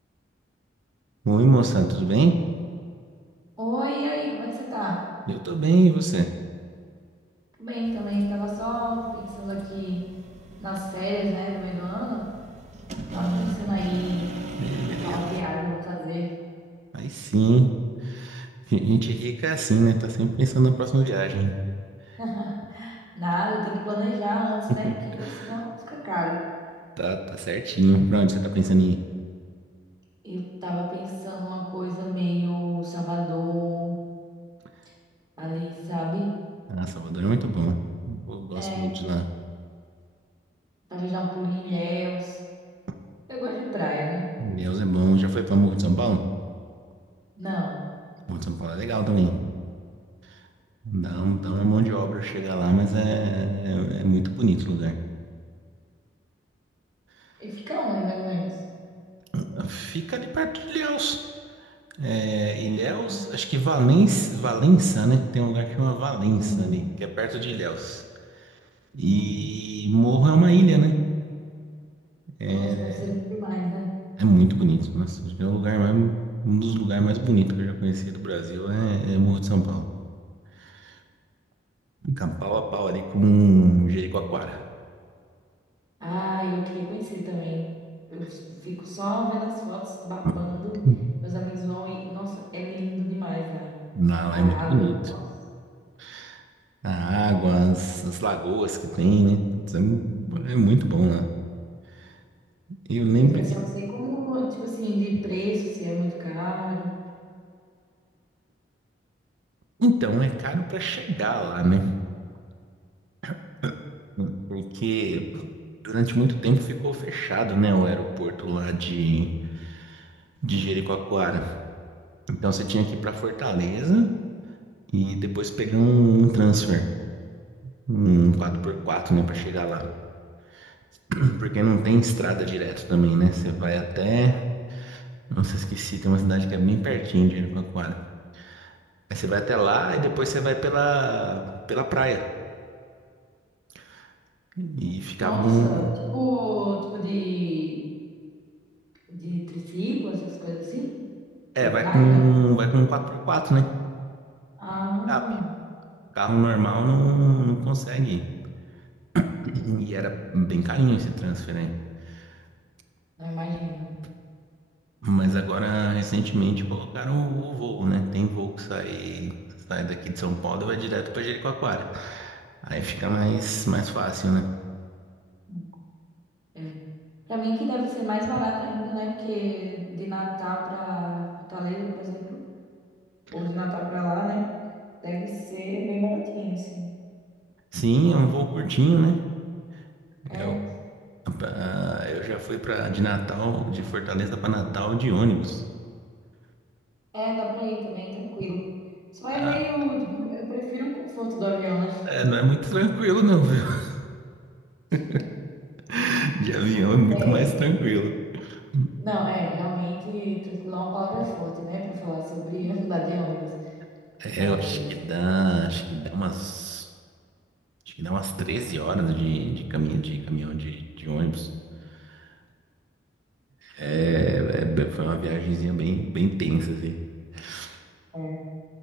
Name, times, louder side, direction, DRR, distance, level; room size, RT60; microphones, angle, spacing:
voice 1, 1.3-2.4 5.3-6.3 14.6-15.2 16.9-17.7 18.0-21.6 24.8-24.9 25.2-25.6 27.0-29.0 36.7-39.3 44.4-46.3 48.3-49.5 50.9-54.9 59.3-61.2 62.0-66.8 67.2-68.0 68.9-71.0 72.4-73.1 74.2-76.1 76.4-79.8 80.6-80.9 82.0-84.6 90.2-90.3 90.8-91.0 93.9-94.9 96.0-96.4 96.8-99.4 99.7-101.3 102.0-102.1 102.9-103.4 109.8-112.0 113.2-113.3 113.6-113.7 114.2-115.4 115.8-119.3 119.5-120.1 120.4-121.6 122.3-124.1 124.9-126.9 127.6-129.9 130.5-130.7 131.1-134.4 134.7-135.0 135.3-138.0 138.3-138.7 139.1-141.4 141.7-142.2 143.8-144.1 144.6-145.9 151.6-153.7 155.1-155.2 156.2-158.2 159.1-159.2 159.5-161.7 162.1-162.3 165.0-169.3 169.7-174.4 187.7-189.2 190.3-190.6 191.3-195.6 199.4-199.6 200.1-200.4 202.1-204.0 205.1-205.2 205.9-208.9 212.6-212.8 214.2-216.9 218.0-221.5 222.1-222.2 223.6-227.0 227.3-227.8, right 3 dB, 90° right, 7 dB, 0.5 m, -23 dB
voice 2, 3.6-5.0 7.6-10.0 10.6-12.2 13.1-14.4 15.0-16.3 22.2-26.4 30.2-34.0 35.4-36.3 38.5-38.9 40.9-42.4 43.3-44.3 47.4-47.8 57.4-58.5 62.8-63.3 66.4-66.9 69.0-69.4 72.4-73.9 86.0-87.7 88.1-90.8 91.2-93.7 94.3-95.2 100.0-100.5 103.2-106.9 115.2-115.5 128.2-128.6 145.2-145.9 146.1-147.8 149.1-151.0 151.6-152.2 154.6-155.5 163.2-163.9 172.6-172.7 175.5-175.7 176.5-176.8 177.3-182.4 183.3-184.4 185.0-186.9 190.3-190.5 197.1-198.6 199.1-202.0 207.1-207.5 209.0-213.5 214.3-214.9 228.1-228.4, equal, 20° right, -4 dB, 1.8 m, -29 dB
sound 1, 7.8-15.4, right 2 dB, 40° right, 0.5 m, -36 dB
13.0 x 4.9 x 3.9 m, 2.1 s
head